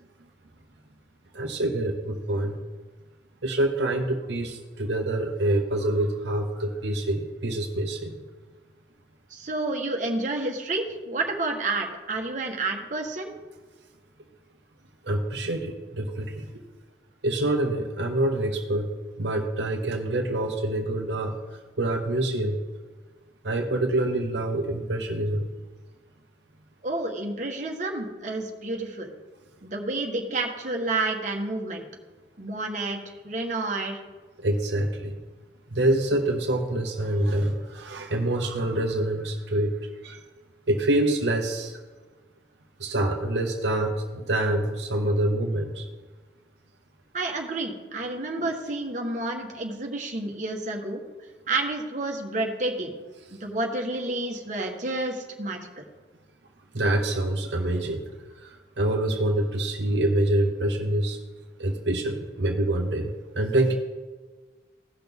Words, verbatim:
That's a good good point. It's like trying to piece together a puzzle with half the piecing, pieces missing. So, you enjoy history? What about art? Are you an art person? I appreciate it, definitely. It's not an, I'm not an expert, but I can get lost in a good art, good art museum. I particularly love Impressionism. Oh, Impressionism is beautiful. The way they capture light and movement. Monet, Renoir. Exactly. There's a certain softness and uh, emotional resonance to it. It feels less star, less dark than some other movements. I agree. I remember seeing a Monet exhibition years ago and it was breathtaking. The water lilies were just magical. That sounds amazing. I always wanted to see a major impressionist exhibition, maybe one day. And thank you.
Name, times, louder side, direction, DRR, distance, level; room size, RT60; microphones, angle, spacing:
voice 1, 1.3-2.6 3.4-8.1 15.0-16.5 17.2-18.9 19.2-21.3 21.8-22.6 23.4-25.5 34.4-35.2 35.7-40.2 40.7-41.8 42.8-45.9 48.4-48.5 56.7-58.0 58.4-61.2 61.6-63.1 63.4-63.7, right 1 dB, 80° right, 3 dB, 0.9 m, -26 dB
voice 2, 9.3-13.3 26.8-29.1 29.6-31.8 32.4-34.0 47.1-51.0 51.5-53.0 53.3-55.8, right 2 dB, 45° right, 2 dB, 1.3 m, -30 dB
16.5 x 6.0 x 3.6 m, 1.3 s
head